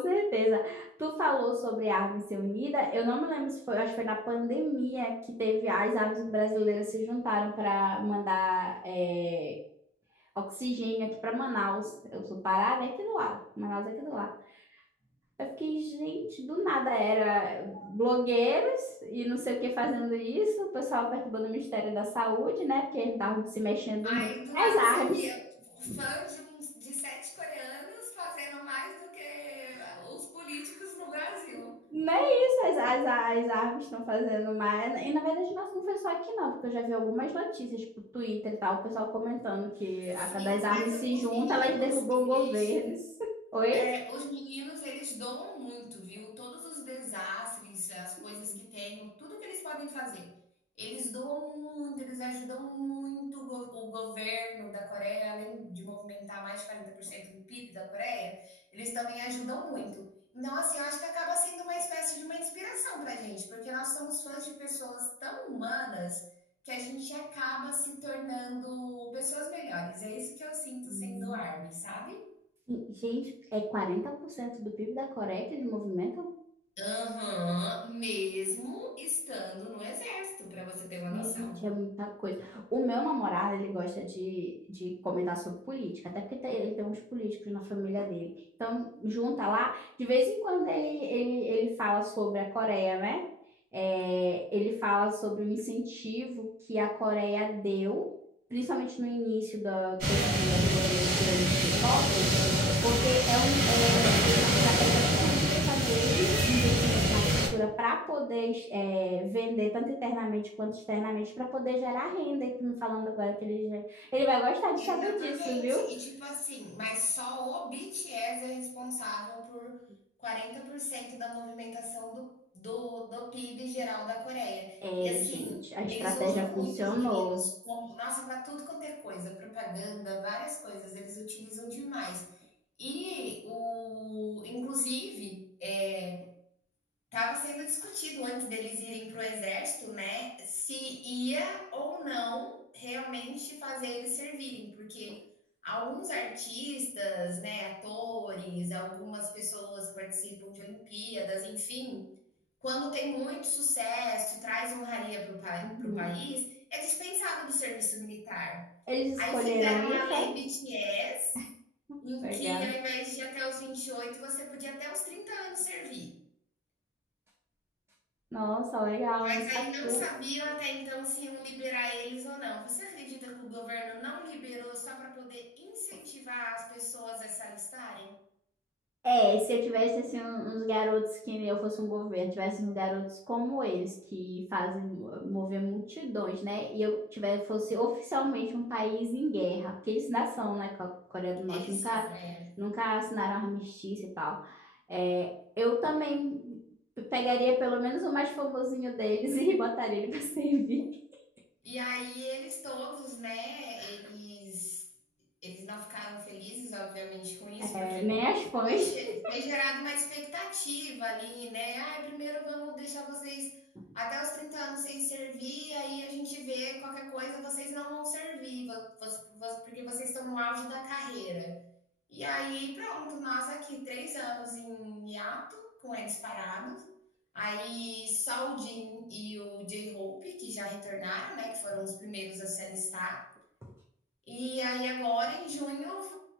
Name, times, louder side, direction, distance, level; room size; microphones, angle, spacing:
voice 1, 0.0-9.6 10.4-14.3 15.4-25.2 25.9-26.0 29.7-29.9 31.9-37.8 38.1-43.9 70.9-71.4 72.7-76.3 81.1-88.3 88.6-93.2 93.7-98.1 98.5-102.3 102.6-115.8 124.8-127.4 155.6-156.1 158.9-160.3 161.4-161.5 162.2-162.7 168.3-169.4 169.8-170.0 179.0-192.1 192.6-195.3 195.6-196.6 197.0-200.9 203.8-203.9 207.7-208.9, left 1 dB, 15° right, 0.3 m, -31 dB
voice 2, 24.0-31.8 40.2-42.7 43.7-50.3 50.8-60.1 60.3-66.3 66.6-72.3 76.8-81.7 114.8-119.9 120.2-125.6 125.9-132.3 132.8-136.3 137.1-145.2 145.6-152.1 152.6-158.7 159.2-161.3 162.0-166.2 169.2-178.2 191.5-192.7 201.6-204.8 205.4-208.1 208.6-213.6 213.9-221.7 222.1-226.9 227.3-233.3 234.3-236.1, left 2 dB, 40° left, 0.7 m, -37 dB
sound 1, 100.0-107.5, equal, 50° right, 1.0 m, -26 dB
3.0 x 2.1 x 2.7 m
head